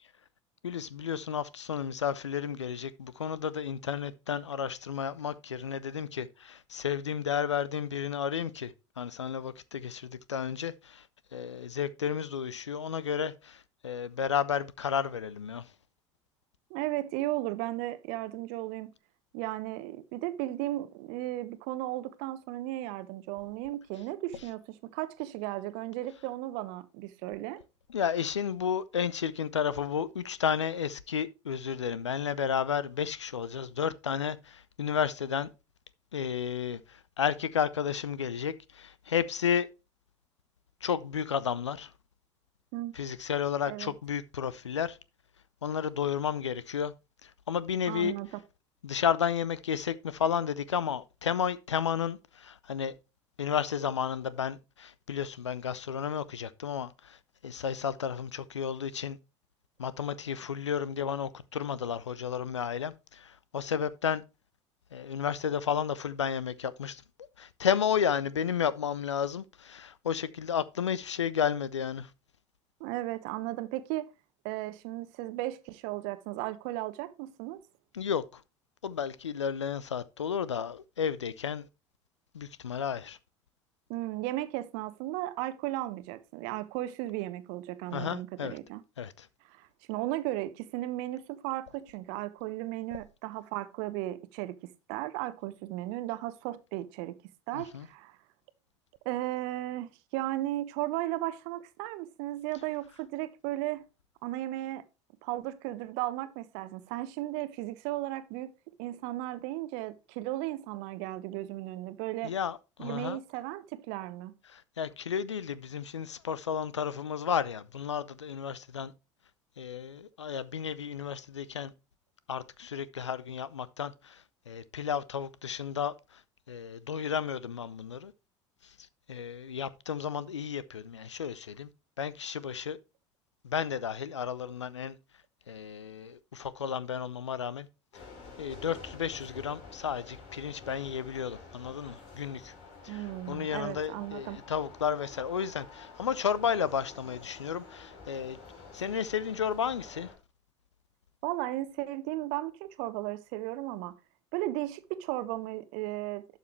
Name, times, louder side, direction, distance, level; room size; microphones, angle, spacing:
voice 1, 0.6-11.1 11.3-15.7 27.9-35.5 36.1-39.7 40.8-41.9 42.9-45.0 45.6-46.9 47.2-48.1 48.8-52.9 53.4-59.2 59.8-64.2 64.9-67.0 67.4-72.1 77.9-78.4 78.8-81.7 82.3-83.2 87.9-88.6 89.0-89.3 97.5-97.9 112.2-113.2 114.5-118.9 119.6-121.7 122.3-126.2 126.5-128.1 128.6-128.7 129.1-131.7 132.0-132.8 133.4-135.0 135.5-137.7 138.4-142.5 142.8-148.4 148.7-150.1, left 8 dB, 85° left, 0.5 m, -32 dB
voice 2, 16.7-18.9 19.3-27.6 42.7-42.9 43.7-43.9 47.9-48.3 72.8-74.1 74.4-77.6 83.9-88.8 89.6-97.2 97.5-98.2 99.0-103.8 104.2-104.8 105.2-108.5 108.8-112.3 112.8-114.3 142.9-144.4 151.2-153.9 154.3-156.4, right 16 dB, 60° right, 1.0 m, -35 dB
sound 1, 137.9-150.2, left 4 dB, 55° left, 4.3 m, -50 dB
11.5 x 6.4 x 3.2 m
figure-of-eight pair, 65°, 15 cm